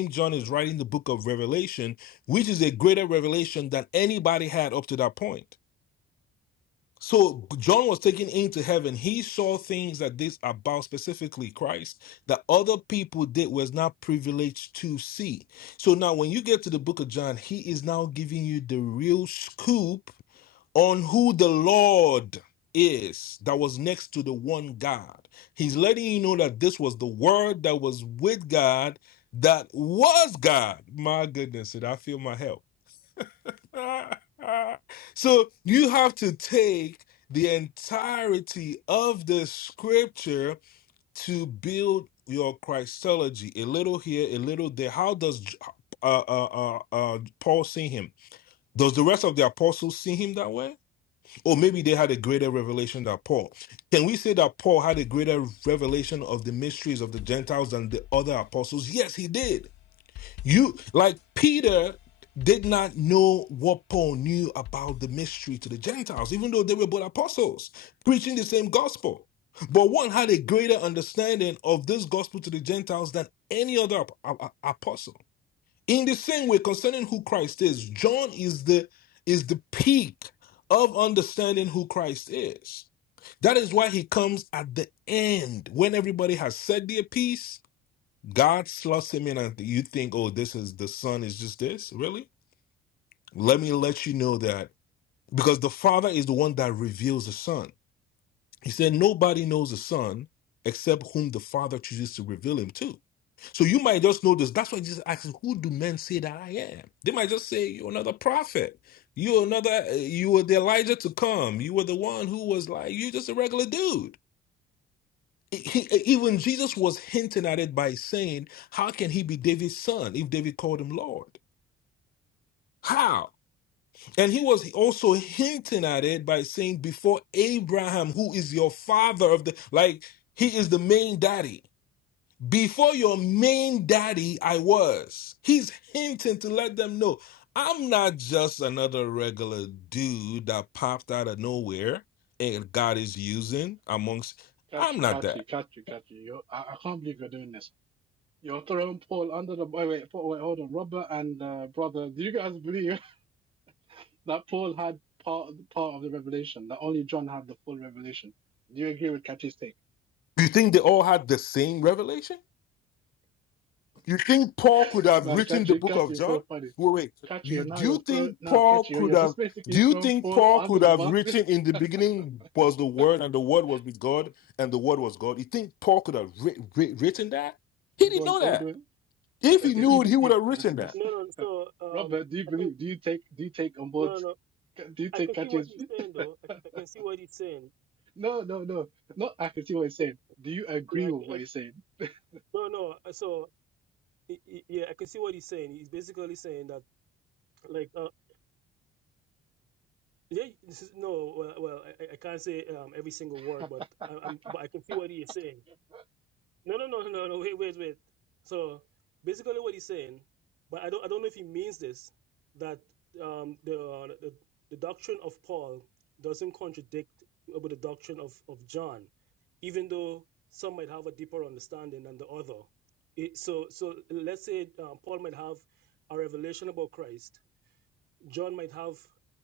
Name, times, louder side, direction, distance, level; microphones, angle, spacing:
voice 1, 0.0-5.4 7.0-20.0 20.7-22.4 22.7-28.9 29.3-32.6 33.2-37.0 37.3-40.6 41.2-45.7 46.0-48.1 48.7-50.7 51.3-53.7 53.9-59.6 60.2-62.0 62.4-69.2 69.6-75.1 75.9-78.9 79.3-80.3 80.7-82.8 83.2-87.6 88.2-92.2 93.3-94.7 95.3-97.7 98.6-100.3 100.6-103.0 103.4-108.7 109.2-114.2 115.5-121.3 122.8-123.3 124.0-130.1 130.4-131.6 132.4-142.0 142.4-144.3 144.8-145.4 160.4-162.4 164.1-166.4 166.8-167.1 167.5-169.3 169.7-174.3 174.6-177.5 178.0-178.6 179.4-180.9, left 13 dB, 60° left, 0.8 m, -25 dB
sound 1, 54.9-56.8 57.2-58.6 59.4-61.2 61.7-63.1 63.9-65.8 66.2-66.5, left 15 dB, 85° left, 2.8 m, -43 dB
voice 2, 144.7-147.7 148.4-153.2 153.9-155.0 155.2-158.3 158.7-159.7 164.7-166.7 167.3-171.4 171.7-171.8 173.0-173.1 173.7-173.8 178.1-178.8 179.5-180.9 181.9-184.1 184.8-186.8 188.2-188.9 189.2-190.1 190.4-191.7 192.0-192.2 203.3-203.7 204.0-204.5 204.9-205.0, right 6 dB, 30° right, 1.4 m, -33 dB
voice 3, 180.9-182.2 182.6-182.7 184.0-184.3 185.1-186.3 186.8-187.7 190.9-191.4 192.5-193.5 194.3-196.8 197.7-198.1 200.3-203.8 204.1-205.6 206.7-208.0 208.5-208.8 209.2-210.2 210.7-212.1 212.5-212.8 213.1-214.4 214.7-215.9 216.2-217.0 217.5-219.1 219.6-220.2 220.5-222.7 223.2-225.6 226.1-227.3 228.2-229.1, right 15 dB, 80° right, 5.9 m, -36 dB
cardioid pair, 110°, 17 cm